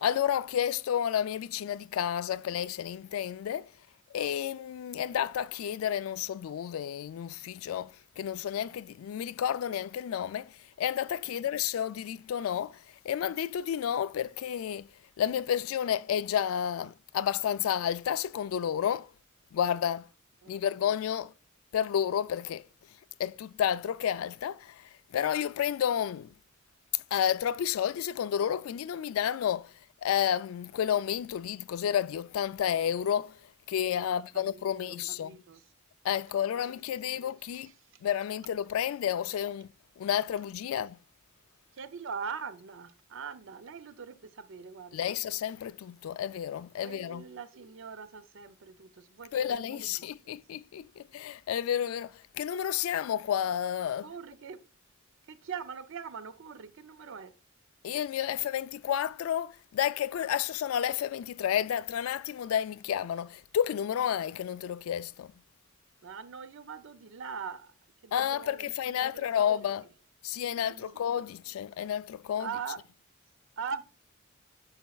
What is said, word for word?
Allora ho chiesto alla mia vicina di casa, che lei se ne intende, e mm, è andata a chiedere non so dove, in un ufficio che non so neanche, di- non mi ricordo neanche il nome, è andata a chiedere se ho diritto o no e mi hanno detto di no perché la mia pensione è già abbastanza alta, secondo loro. Guarda, mi vergogno per loro perché è tutt'altro che alta, però io prendo eh, troppi soldi secondo loro, quindi non mi danno ehm, quell'aumento lì, di cos'era, di ottanta euro che avevano promesso. Ecco, allora mi chiedevo chi veramente lo prende o se è un- un'altra bugia. Chiedilo a Anna. Anna, lei lo dovrebbe sapere, guarda. Lei sa sempre tutto, è vero, è vero. Quella signora sa sempre tutto. Se vuoi te lo Quella lei dico. sì, è vero, è vero. Che numero siamo qua? Corri che, che chiamano, chiamano, corri, che numero è? Io il mio F ventiquattro, dai che que- adesso sono all'F ventitré, da- tra un attimo dai mi chiamano. Tu che numero hai che non te l'ho chiesto? Ah no, io vado di là, che devo Ah, perché fai in altra roba. verificare. Sì, è in Sì, altro sì. codice, è in altro codice. Ah, ah,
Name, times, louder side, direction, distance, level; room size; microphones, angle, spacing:
voice 1, 0.0-3.7 4.1-19.1 19.5-20.1 20.5-21.3 21.7-22.7 23.2-26.3 26.9-29.7 30.0-35.4 36.0-37.7 38.0-41.0 44.9-47.2 49.3-54.1 57.8-65.3 68.1-69.9 70.2-72.5, left 9 dB, 90° left, 0.3 m, -31 dB
voice 2, 34.0-35.6 37.2-37.3 37.6-37.7 41.7-45.1 46.8-49.9 54.0-54.6 55.3-57.3 66.0-67.7 68.0-69.7 70.5-71.0 72.4-72.8 73.6-73.8, right 6 dB, 65° right, 0.5 m, -42 dB
9.8 x 4.2 x 2.3 m
head